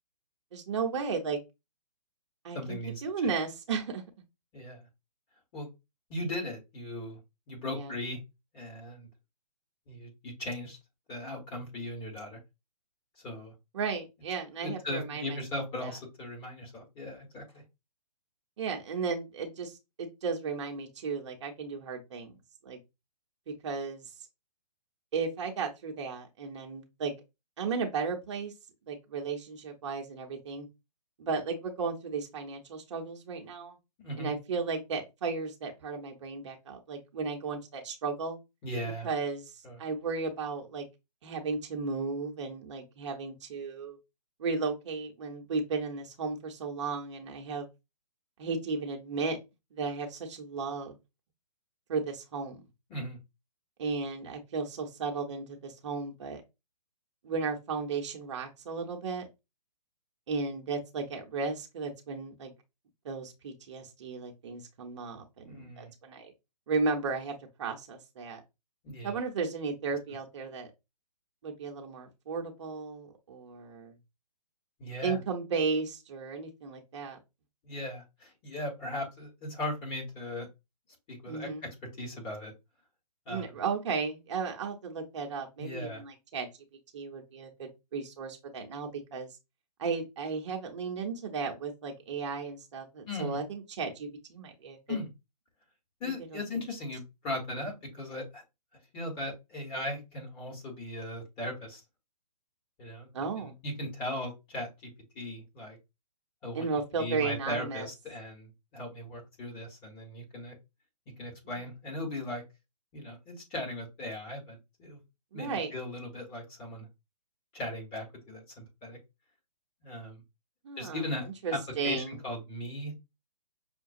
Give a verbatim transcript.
There's no way, like, I can Something keep needs to doing change. this. Yeah. Well, you did it. You you broke Yeah. free, and you you changed the outcome for you and your daughter. So, Right, it's yeah, and I good have to to remind forgive yourself, myself of but that. also to remind yourself. Yeah, exactly. Yeah, and then it just it does remind me too, like, I can do hard things, like, because if I got through that and I'm like, I'm in a better place, like, relationship-wise and everything, but, like, we're going through these financial struggles right now, and Mhm. I feel like that fires that part of my brain back up, like, when I go into that struggle, Yeah. because Sure. I worry about, like, having to move and, like, having to relocate when we've been in this home for so long, and I have I hate to even admit that I have such love for this home, Mhm. and I feel so settled into this home, but when our foundation rocks a little bit and that's, like, at risk, that's when, like, those P T S D, like, things come up, and Mm. that's when I remember I have to process that. So I Yeah. wonder if there's any Makes therapy sense. out there that would be a little more affordable or Yeah. income-based or anything like that. Yeah. Yeah, perhaps it it's hard for me to speak with e Mhm. expertise about it. N Um, okay, uh, I'll have to look that up. Maybe even, yeah. like, ChatGPT would be a good resource for that now because I I haven't leaned into that with, like, A I and stuff, uh, so Mm. I think ChatGPT might be a good Hmm. It maybe it'll it's give me interesting some you s brought that up because I I feel that A I can also be a therapist, you know? You can Oh, you can tell ChatGPT, like, "I and want you it'll to feel be very my therapist anonymous. and help me work through this," and then you can, uh, you can explain, and it'll be like, you know, it's chatting with A I, but it'll maybe Right. feel a little bit like someone chatting back with you that's sympathetic. Um, there's even Huh, a application interesting. called Me.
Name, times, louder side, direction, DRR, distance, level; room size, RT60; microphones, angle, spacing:
voice 1, 0.5-1.4 2.4-4.0 7.7-7.9 13.7-15.4 15.8-15.9 18.6-22.3 22.6-22.8 23.5-24.1 25.1-27.1 27.6-28.5 28.9-30.7 31.2-33.8 34.2-38.4 39.0-40.9 41.2-44.0 44.4-47.7 48.4-49.4 49.7-50.9 51.9-52.6 53.8-56.4 57.2-59.3 60.3-62.5 63.0-66.3 66.7-68.4 69.0-70.7 71.4-74.0 75.0-77.2 81.3-81.6 83.3-86.5 86.9-89.3 89.8-95.0 96.0-96.4 103.1-103.6 106.5-107.9 115.3-115.7 120.6-121.0 121.4-122.1, right 4 dB, 45° right, 2 dB, 0.8 m, -34 dB
voice 2, 2.5-3.0 4.5-4.8 5.5-5.7 6.1-7.2 7.5-8.2 8.5-9.1 9.9-10.8 11.1-12.4 13.2-13.5 14.6-17.4 34.0-34.3 38.6-39.1 39.6-39.8 52.9-53.2 65.4-65.9 68.8-69.2 74.8-75.2 77.6-80.5 81.1-81.5 82.0-82.5 83.3-83.5 85.6-86.0 93.1-93.4 94.9-95.1 96.0-98.4 98.9-101.8 102.8-103.1 103.4-104.9 105.1-105.8 106.4-106.7 107.0-110.5 111.2-112.4 112.9-115.0 115.3-116.9 117.5-119.0 119.8-120.2 120.8-121.6 121.8-123.1, left 1 dB, 20° left, -1 dB, 1.4 m, -38 dB
5.7 x 2.2 x 2.6 m, 0.24 s
hypercardioid pair, 150°, 21 cm